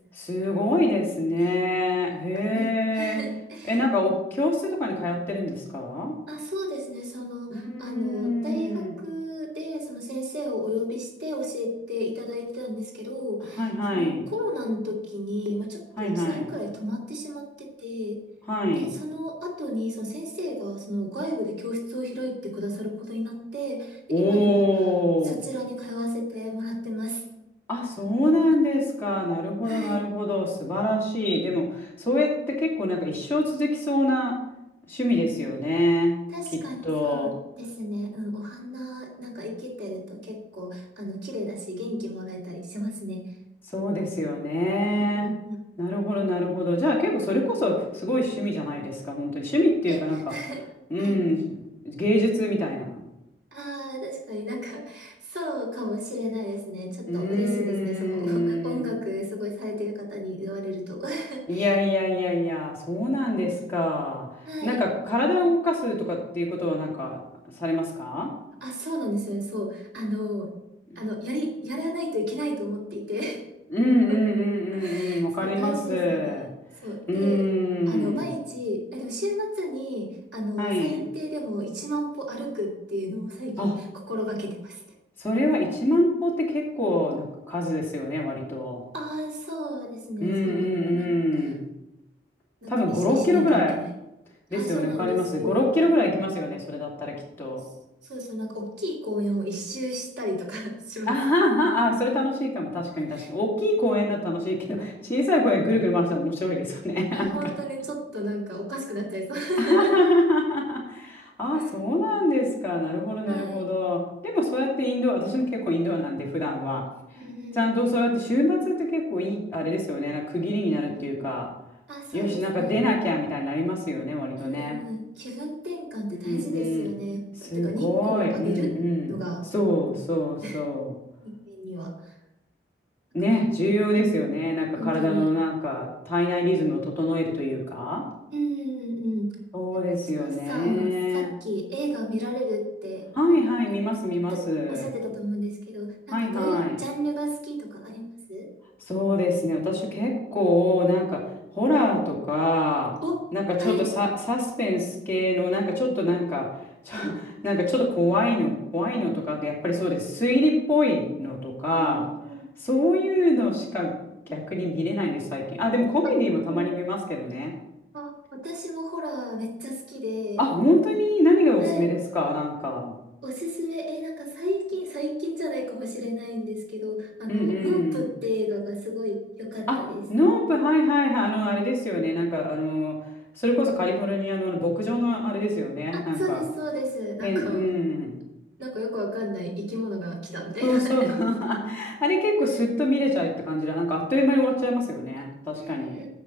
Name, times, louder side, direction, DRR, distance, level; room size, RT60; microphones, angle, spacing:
voice 1, 0.1-3.2 3.7-6.1 7.5-8.9 13.6-14.2 16.0-16.5 18.5-18.9 24.1-25.4 27.7-34.3 34.9-36.2 36.8-37.3 43.7-45.3 45.8-50.2 50.9-51.6 51.8-53.0 57.1-58.8 61.5-64.3 64.6-67.2 67.6-68.3 73.7-76.5 77.1-78.3 80.6-81.0 83.6-83.7 85.2-88.8 90.2-91.7 92.7-93.8 94.5-97.6 101.1-107.3 109.6-116.8 117.5-121.5 122.1-124.8 126.1-126.9 127.5-129.1 129.5-130.9 133.1-138.0 139.5-141.3 143.1-144.9 146.1-146.8 148.9-151.2 151.5-152.9 153.3-156.5 156.8-162.1 162.6-163.9 164.3-167.5 170.4-172.9 177.3-178.1 179.7-179.8 180.1-182.9 183.4-186.4 187.2-188.2 190.6-196.0, left 1 dB, 15° left, -5 dB, 2.9 m, -25 dB
voice 2, 2.3-3.8 6.3-18.2 18.7-24.7 25.2-27.2 29.7-30.0 35.1-35.6 36.3-43.2 45.0-45.6 49.9-50.0 50.3-50.6 51.0-51.2 53.5-61.7 64.4-64.8 68.6-70.5 70.9-73.4 74.1-74.2 74.7-76.4 76.8-77.4 77.9-84.8 88.9-91.1 92.6-93.8 94.5-95.6 98.0-101.2 103.1-103.3 107.1-109.9 111.5-111.7 113.3-113.6 117.1-117.6 120.7-121.1 121.9-122.7 124.4-128.7 129.1-129.4 130.4-130.6 131.2-132.1 134.0-134.2 134.7-135.3 138.3-139.3 139.7-139.8 140.1-143.1 143.7-143.8 144.3-144.4 144.7-148.5 153.0-153.2 153.6-153.9 160.3-160.4 161.7-162.5 166.5-166.8 167.9-170.4 171.6-171.9 173.2-180.0 185.9-187.7 188.6-191.1 195.5-196.1, equal, 85° right, -1 dB, 2.9 m, -32 dB
9.3 x 6.0 x 7.5 m, 0.90 s
head